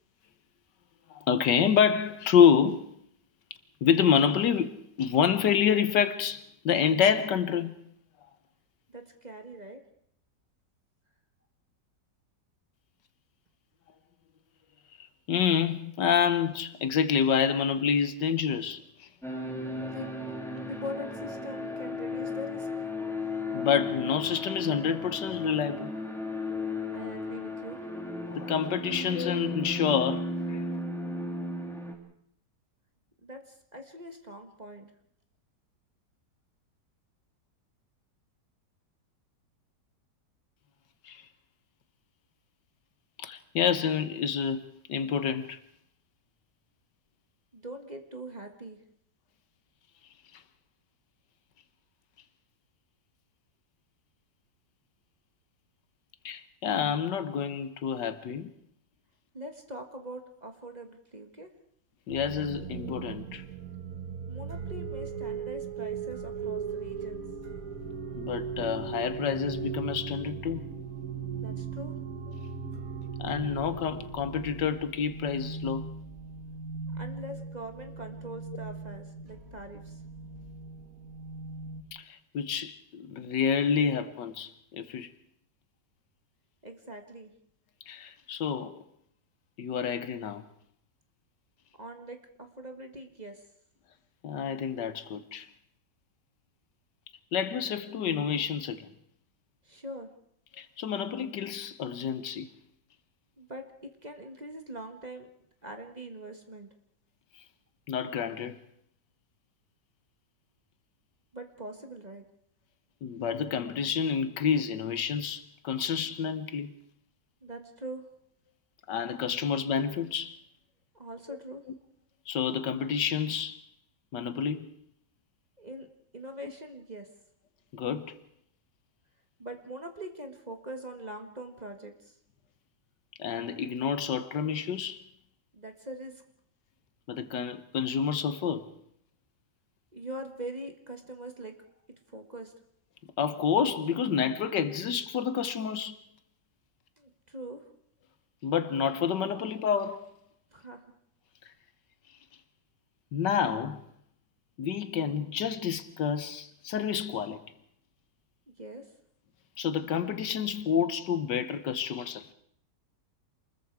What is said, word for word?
Okay, but true, with the monopoly, one failure affects the entire country. That's scary, right? Mm, and exactly why the monopoly is dangerous. Do you think reported system can reduce the risk? But no system is one hundred percent reliable. I agree with you. The competitions ensure, That's actually a strong point. yes, and is uh, important. Don't get too happy. Yeah, I'm not going too happy. Let's talk about affordability, okay? Yes, is important. Monopoly may standardize prices across the regions. But uh, higher prices become a standard too. That's true. And no com- competitor to keep prices low. Unless government controls the affairs, like tariffs. Which rarely happens. If you, Exactly. so, you are agree now. On like affordability, yes. I think that's good. Let me shift to innovations again. Sure. So monopoly kills urgency. But it can increase long time R and D investment. Not granted. But possible, right? But the competition increase innovations consistently That's true. and the customers benefits. Also true. So the competitions monopoly In innovation, yes. good. But monopoly can focus on long term projects. And ignore short term issues, That's a risk. but the con- consumer suffer. You are very customers like it focused. Of course, because network exists for the customers, True. but not for the monopoly power. Now we can just discuss service quality. Yes. So the competition's force to better customer service.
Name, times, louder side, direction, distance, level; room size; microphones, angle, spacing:
voice 1, 1.1-3.0 3.8-7.8 15.3-19.1 23.5-25.9 28.2-30.8 41.0-41.2 43.2-45.6 50.3-50.4 56.2-58.5 62.1-63.4 68.1-70.7 73.2-75.9 81.9-85.1 87.9-88.8 89.6-90.4 94.2-95.5 97.3-98.9 100.6-102.5 107.9-108.6 113.0-116.7 118.9-120.3 121.3-121.4 122.3-123.6 124.1-124.7 127.7-128.2 133.2-135.0 137.1-138.7 143.2-146.0 148.4-150.1 153.1-153.8 154.6-157.4 159.6-162.3, left 7 dB, 75° left, 1.6 m, -28 dB
voice 2, 8.9-9.8 19.8-20.1 20.6-22.7 26.9-27.8 33.2-34.9 47.5-48.8 59.3-61.5 64.3-67.2 71.3-71.9 76.9-79.9 86.6-87.3 91.8-93.4 99.6-100.1 103.4-105.3 105.6-106.7 111.3-112.2 117.4-118.0 120.9-121.6 125.6-125.9 126.1-127.1 129.4-132.1 135.5-136.2 139.9-141.5 142.1-142.5 147.0-147.6 150.5-150.8 158.6-158.9, right 1 dB, 25° right, 1.6 m, -42 dB
sound 1, 19.2-31.9, left 2 dB, ahead, 2.6 m, -35 dB
sound 2, 62.1-81.8, right 5 dB, 50° right, 2.3 m, -38 dB
28.0 x 21.0 x 4.7 m
omnidirectional pair, 1.9 m